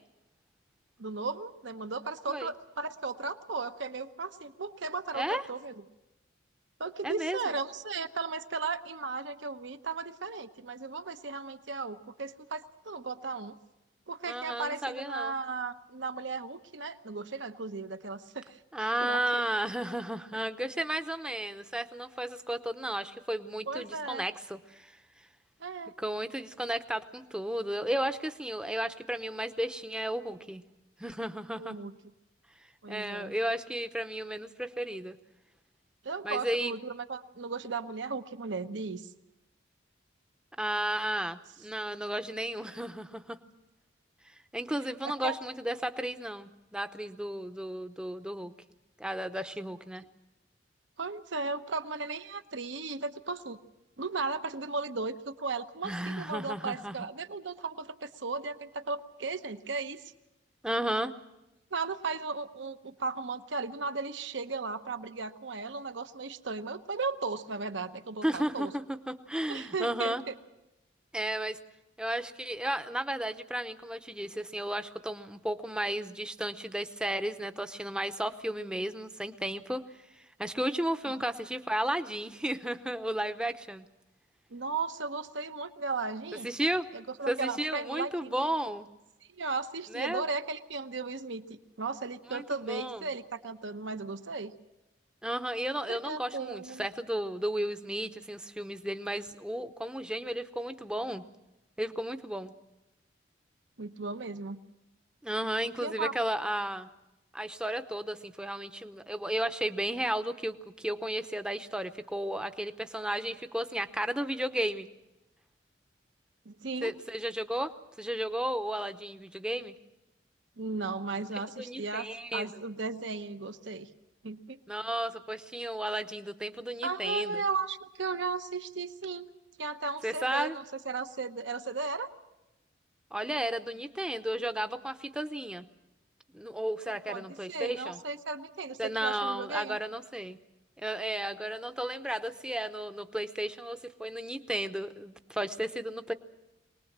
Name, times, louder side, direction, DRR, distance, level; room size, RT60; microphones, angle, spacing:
voice 1, 1.0-5.7 6.8-13.6 14.1-19.4 23.7-24.2 25.6-25.9 31.6-32.0 32.8-33.3 36.0-39.1 45.0-45.3 51.0-53.6 54.0-60.0 61.7-68.7 69.5-70.3 84.5-86.5 86.9-88.5 89.3-94.5 95.9-96.9 103.8-104.6 105.8-106.1 116.4-116.9 120.6-123.9 124.2-124.6 126.8-129.3 129.6-132.1 136.9-139.8, right 4 dB, 75° right, 10 dB, 1.0 m, -36 dB
voice 2, 5.1-5.4 7.0-7.5 14.3-15.4 18.7-25.0 26.0-30.6 31.0-31.8 32.9-35.2 36.2-36.7 40.6-43.4 44.3-48.5 49.0-50.0 55.8-56.9 60.6-61.1 68.2-70.2 71.1-71.6 72.0-79.8 80.2-83.8 86.4-86.9 87.3-88.9 89.9-90.2 92.3-93.1 95.2-101.2 101.8-102.5 105.2-106.9 107.3-114.9 116.8-117.7 118.0-119.7 121.6-122.6 124.7-127.4 130.0-130.6 133.1-135.6 136.3-138.0 138.8-140.4 140.8-146.1, right 1 dB, 5° right, 9 dB, 0.7 m, -33 dB
23.5 x 19.5 x 7.4 m, 0.97 s
head